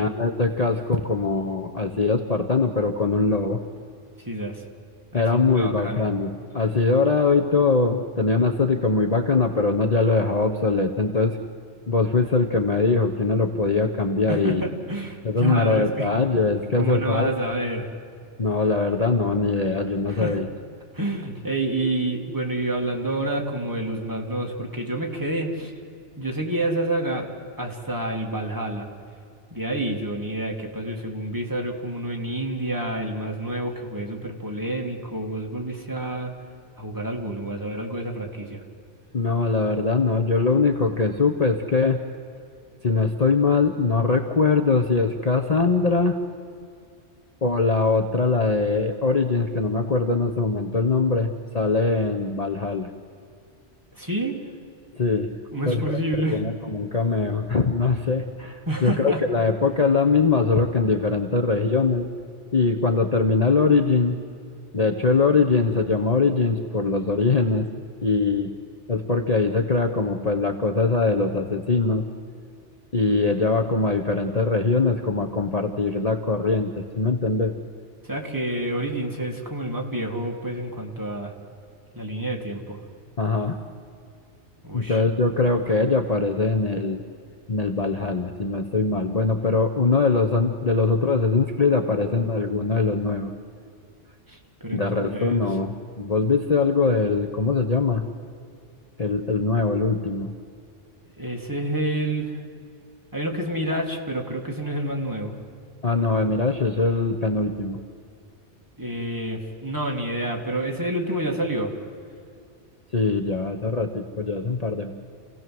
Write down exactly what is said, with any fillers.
este casco como así espartano, pero con un lobo. Jesus. Era muy bacano. Así dorado y todo, tenía una estética muy bacana, pero no ya lo dejaba obsoleto. Entonces, vos fuiste el que me dijo que no lo podía cambiar y eso es mero detalle. Es que ¿cómo lo vas a saber? No, la verdad no, ni idea, yo no sabía. Ey, y bueno, y hablando ahora como de los más nuevos, porque yo me quedé, yo seguía esa saga hasta el Valhalla. De ahí yo ni idea de qué pasó, según vi salió como uno en India, el más nuevo que fue súper polémico. ¿Vos volviste a, a jugar alguno? ¿Vas a saber algo de esa franquicia? No, la verdad no, yo lo único que supe es que, si no estoy mal, no recuerdo si es Cassandra o la otra, la de Origins, que no me acuerdo en este momento el nombre, sale en Valhalla. ¿Sí? Sí. ¿Cómo es posible? Tiene como un cameo, no sé. Yo creo que la época es la misma, solo que en diferentes regiones. Y cuando termina el Origins, de hecho el Origins se llama Origins por los orígenes, y es porque ahí se crea como pues la cosa esa de los asesinos, y ella va como a diferentes regiones como a compartir la corriente, ¿sí me entiendes? O sea que Origins es como el más viejo pues en cuanto a la línea de tiempo. Ajá. Uy. Entonces yo creo que ella aparece en el, en el Valhalla, si no estoy mal. Bueno, pero uno de los, de los otros Assassin's Creed aparece en alguno de los nuevos. Pero de resto es... no. ¿Vos viste algo del, cómo se llama? El, el nuevo, el último. Ese es el... Hay uno que es Mirage, pero creo que ese no es el más nuevo. Ah, no, el Mirage es el penúltimo. Eh, no, ni idea, pero ese el último ya salió. Sí, ya hace ratito, ya hace un par de meses.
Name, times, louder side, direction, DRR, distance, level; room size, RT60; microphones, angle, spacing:
voice 1, 0.0-3.6 5.1-11.4 11.9-14.6 15.2-17.4 18.4-20.5 39.1-42.0 42.8-46.2 47.4-51.3 51.5-52.9 54.9-55.3 55.7-55.8 56.3-62.1 62.5-64.2 64.7-67.7 68.0-68.5 68.9-72.1 72.9-77.5 83.2-83.6 84.7-87.0 87.5-93.3 94.7-98.0 99.0-100.3 105.8-107.8 112.9-114.9, left 4 dB, 35° left, 4 dB, 1.1 m, -22 dB
voice 2, 4.2-4.6 5.1-5.3 5.5-6.1 14.3-16.1 16.8-17.9 20.1-20.4 20.9-25.7 26.2-27.3 27.6-28.9 29.5-36.3 36.8-38.6 53.9-54.4 55.5-56.4 58.7-59.2 59.7-59.8 78.0-81.3 81.9-82.8 84.6-85.0 94.3-94.8 95.1-95.4 101.2-102.4 103.1-105.4 108.8-111.7, right 1 dB, 15° right, 0 dB, 2.5 m, -28 dB
27.5 x 17.0 x 7.8 m, 2.5 s
omnidirectional pair, 1.2 m